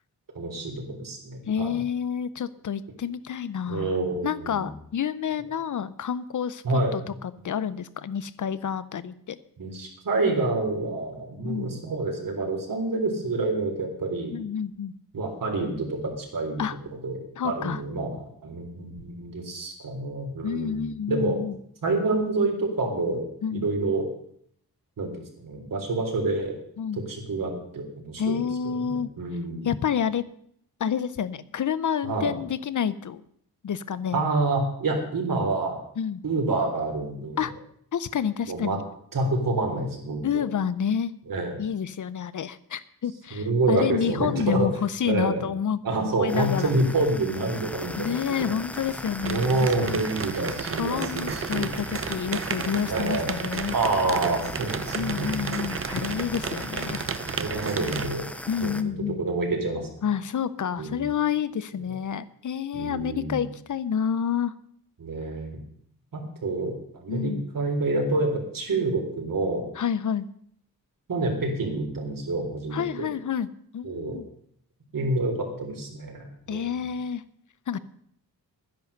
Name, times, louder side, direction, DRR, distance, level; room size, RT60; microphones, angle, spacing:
voice 1, 0.3-1.8 3.7-4.7 6.6-6.9 9.6-14.3 15.1-16.7 16.9-17.2 17.4-21.4 21.8-23.2 23.5-24.1 25.0-25.1 25.4-26.5 26.9-28.4 28.6-29.7 32.0-32.4 34.1-35.8 36.2-37.5 38.5-38.8 39.1-40.4 41.3-41.6 43.3-44.7 45.1-45.4 45.8-48.5 49.3-51.7 52.9-53.4 53.7-55.5 56.8-56.9 57.4-58.2 58.6-58.7 59.1-59.9 60.8-61.0 61.8-61.9 62.7-63.4 65.0-65.6 66.1-69.6 71.1-73.1 73.8-74.2 74.9-76.2 76.5-76.6, right 2 dB, 60° right, 2 dB, 3.6 m, -28 dB
voice 2, 1.5-3.9 4.2-6.6 6.9-9.4 11.4-11.7 14.3-14.9 16.6-16.8 17.4-17.8 20.4-21.6 23.4-23.7 26.8-27.0 28.2-29.1 29.6-30.2 30.8-33.2 33.6-34.2 36.0-36.2 37.4-37.5 37.9-38.8 40.2-41.1 41.6-46.7 48.0-50.1 50.7-53.7 54.9-57.0 58.5-59.2 60.0-64.5 67.1-67.5 69.8-70.3 72.7-73.5 73.7-74.3 76.5-77.2 77.7-77.8, left 8 dB, 55° left, 16 dB, 0.7 m, -29 dB
sound 1, 46.3-58.8, left 1 dB, 5° left, 0.7 m, -38 dB
sound 2, 49.2-58.1, right 6 dB, 35° right, 0.7 m, -33 dB
12.0 x 10.5 x 6.7 m, 0.68 s
wide cardioid pair, 170°, 37 cm